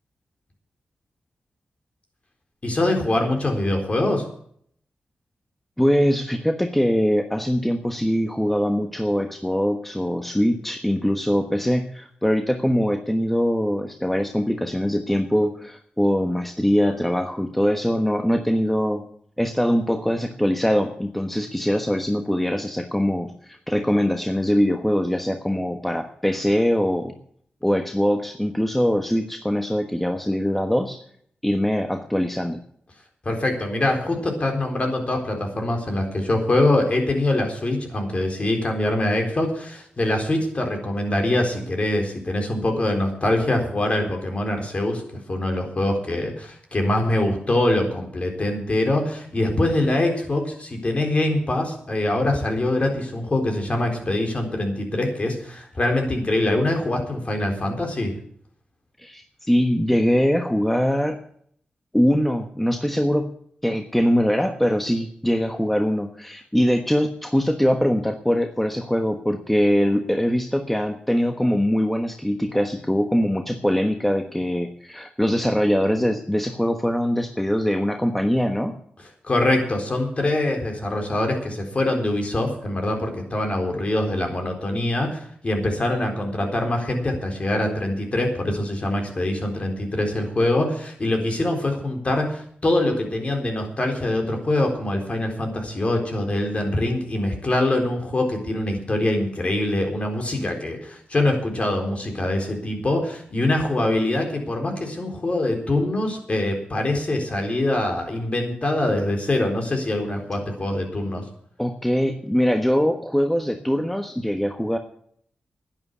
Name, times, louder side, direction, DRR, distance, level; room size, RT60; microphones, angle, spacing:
voice 1, 2.6-4.2 33.2-45.0 45.3-58.1 79.2-111.2, left 1 dB, 40° left, 3 dB, 4.0 m, -24 dB
voice 2, 5.8-19.0 19.4-27.2 27.6-31.0 31.4-32.6 59.0-61.2 61.9-63.3 63.6-78.8 111.6-114.8, equal, 5° left, 5 dB, 1.3 m, -22 dB
10.5 x 10.0 x 8.0 m, 0.63 s
cardioid pair, 75°, 3 cm